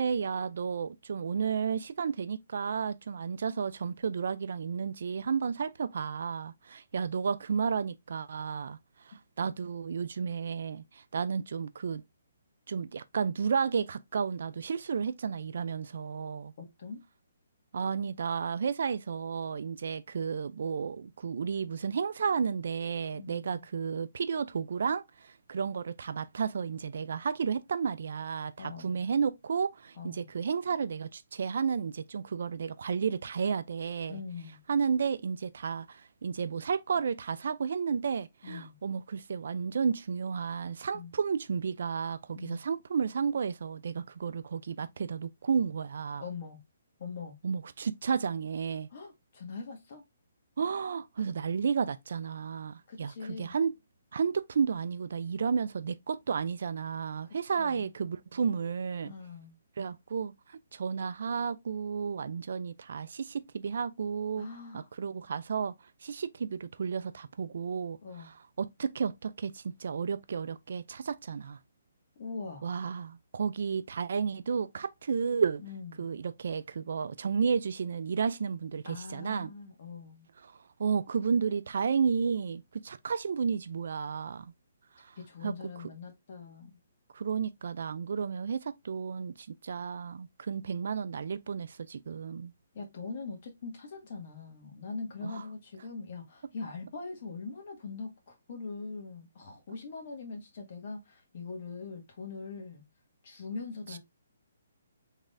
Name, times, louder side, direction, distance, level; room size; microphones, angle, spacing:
voice 1, 0.0-12.0 12.7-16.5 17.7-34.2 34.7-46.2 47.4-48.9 50.6-53.7 54.1-59.1 59.8-64.5 64.7-65.7 66.0-68.0 68.6-71.6 72.6-75.6 76.0-79.5 80.8-84.5 85.0-85.2 85.4-85.9 87.1-92.5 95.2-95.4 103.9-104.0, right 6 dB, 60° right, 0.4 m, -32 dB
voice 2, 16.6-17.0 23.1-23.6 28.6-29.1 30.0-30.3 34.1-34.6 38.4-38.8 40.9-41.1 42.3-42.6 46.2-46.6 47.0-47.4 48.9-50.0 52.9-53.5 57.6-57.9 59.0-59.6 64.4-64.9 68.0-68.3 72.2-72.7 75.6-76.1 78.9-80.3 85.2-86.7 92.7-102.8 103.2-104.0, left 4 dB, 45° left, 1.7 m, -42 dB
3.8 x 3.6 x 2.6 m
hypercardioid pair, 165°, 0 cm